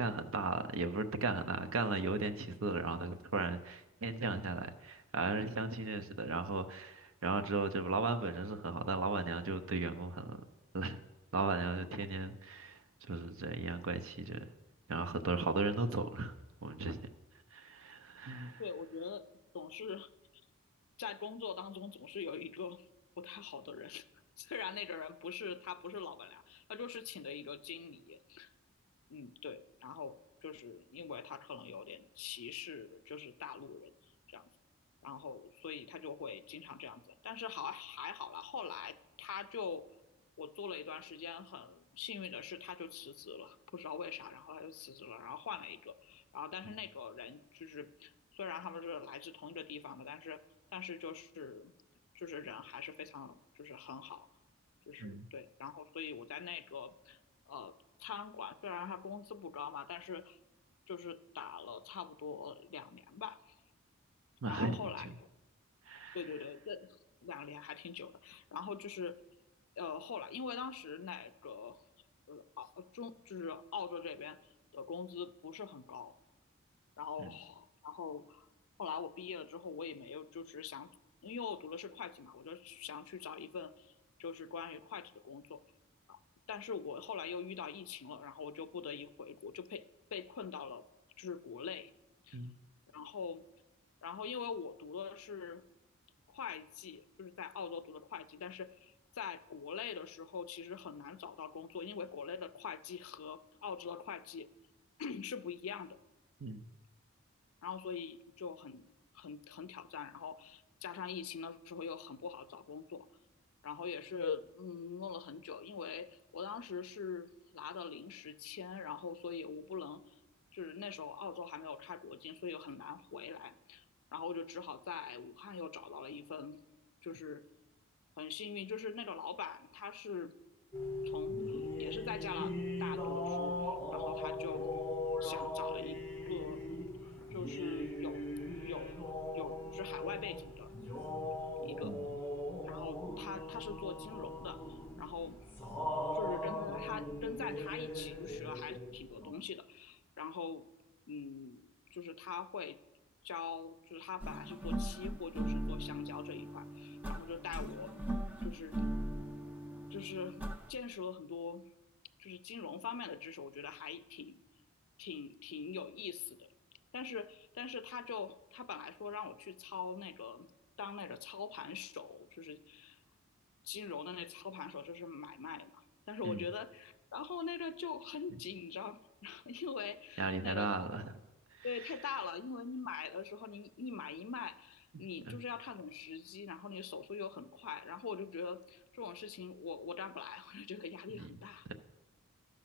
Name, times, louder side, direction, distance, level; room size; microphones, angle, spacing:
voice 1, 0.0-10.4 10.7-11.0 11.3-14.5 14.9-16.3 16.6-17.1 17.5-18.6 55.0-55.3 64.4-64.8 65.9-66.2 77.2-77.3 92.3-92.5 106.4-106.7 141.8-142.1 176.2-176.4 180.2-181.0 185.3-185.4 191.2-191.3 191.7-191.8, right 3 dB, 75° right, 0.7 m, -36 dB
voice 2, 18.6-19.2 19.5-20.1 21.0-22.9 23.2-24.1 24.4-28.5 29.1-33.9 34.3-34.5 35.0-39.9 40.4-50.4 50.7-51.7 52.1-54.3 54.9-57.2 57.5-60.4 60.9-63.5 64.4-65.3 66.1-69.2 69.8-71.8 72.3-74.4 74.7-76.2 77.0-78.5 78.8-80.9 81.2-83.9 84.2-85.6 86.1-86.2 86.5-90.8 91.2-91.9 92.3-92.4 92.9-93.4 94.0-95.6 96.3-104.5 105.0-106.0 107.6-113.1 113.6-120.1 120.5-123.8 124.1-126.6 127.0-127.4 128.2-130.4 131.0-134.8 135.2-136.6 137.3-138.2 138.6-139.0 139.3-140.7 141.6-141.9 142.6-145.4 146.1-150.7 151.1-152.8 153.2-158.0 158.4-158.8 159.9-160.4 160.7-161.6 162.2-164.4 165.0-166.5 166.9-170.5 170.8-173.0 173.6-180.9 181.6-191.7, left 6 dB, 80° left, 0.5 m, -43 dB
sound 1, 130.7-149.3, left 2 dB, 10° left, 0.9 m, -40 dB
sound 2, 154.2-160.7, right 1 dB, 5° right, 0.6 m, -40 dB
13.0 x 5.1 x 6.0 m
head